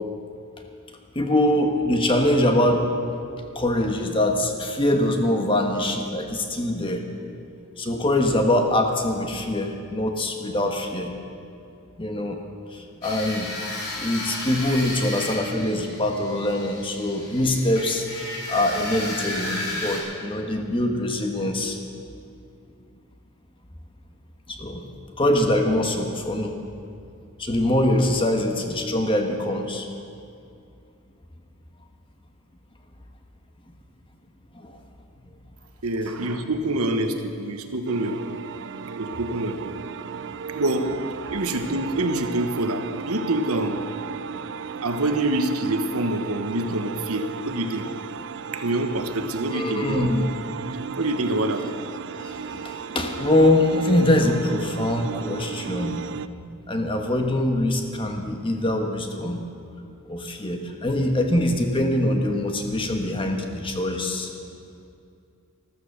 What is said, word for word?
people, the challenge about courage is that fear does not vanish, like it's still there. So courage is about acting with fear, not without fear, you know. And it's, people need to understand that failure is part of learning. So missteps are inevitable, but you know they build resilience. So courage is like muscle for me. So the more you exercise it, the stronger it becomes. Yeah, you've spoken well, honestly. You've spoken well. You've spoken well. Well, if we should think, if we should think further, do you think um, avoiding risk is a form of um, wisdom or fear? What do you think? From your own perspective, what do you think? Mm. What do you think about that? Well, I think that is a profound question. And avoiding risk can be either wisdom or fear. And I think it's depending on the motivation behind the choice.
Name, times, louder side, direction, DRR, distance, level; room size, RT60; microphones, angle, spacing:
voice 1, 1.1-2.9 3.5-7.0 7.8-11.1 12.0-12.4 12.7-13.7 14.0-21.8 24.5-24.8 25.2-26.5 27.4-29.9 34.5-34.8 49.5-50.2 52.2-52.4 52.6-56.0 56.7-59.4 60.1-64.3, left 1 dB, 25° left, 3 dB, 1.3 m, -23 dB
sound 1, 13.0-20.0, left 1 dB, 85° left, 4.0 m, -33 dB
voice 2, 35.8-38.2 39.0-39.6 40.5-40.9 41.3-43.8 44.8-47.9 48.5-50.2 51.0-51.7, right 1 dB, 85° right, 6 dB, 1.2 m, -26 dB
sound 2, 37.9-56.3, right 6 dB, 55° right, 0.4 m, -35 dB
14.0 x 13.5 x 6.7 m, 2.5 s
head